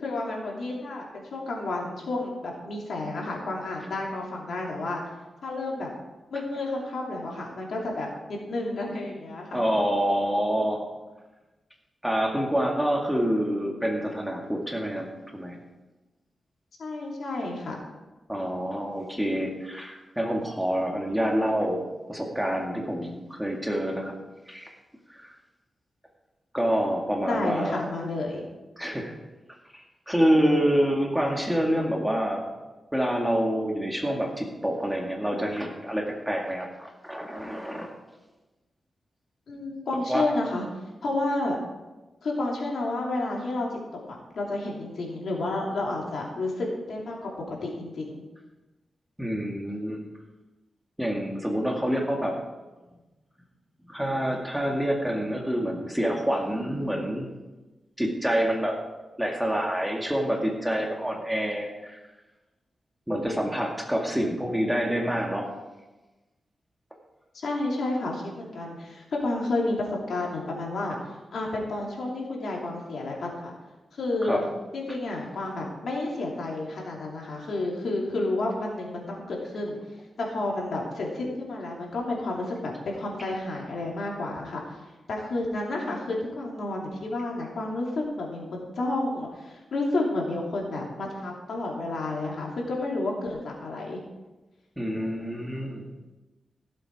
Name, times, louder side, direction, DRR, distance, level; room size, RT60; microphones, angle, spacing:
voice 1, 0.0-5.0 5.4-5.9 6.3-9.6 16.8-17.7 27.2-28.4 39.5-40.7 41.0-41.6 42.2-43.8 44.1-48.2 67.3-71.0 71.3-73.5 74.0-74.4 74.7-79.8 80.2-84.8 85.1-94.0, left 2 dB, 75° left, -2 dB, 3.0 m, -31 dB
voice 2, 9.5-10.8 12.0-15.6 18.3-24.1 24.5-24.7 25.1-25.3 26.5-27.8 28.8-29.1 29.7-32.5 32.9-37.9 40.1-40.2 49.2-50.0 51.0-52.4 53.9-57.3 58.0-58.8 59.2-62.0 63.1-65.5 74.2-74.4 94.8-95.8, equal, 5° right, 0 dB, 2.1 m, -27 dB
16.0 x 7.7 x 4.8 m, 1.1 s
wide cardioid pair, 90°, 0 cm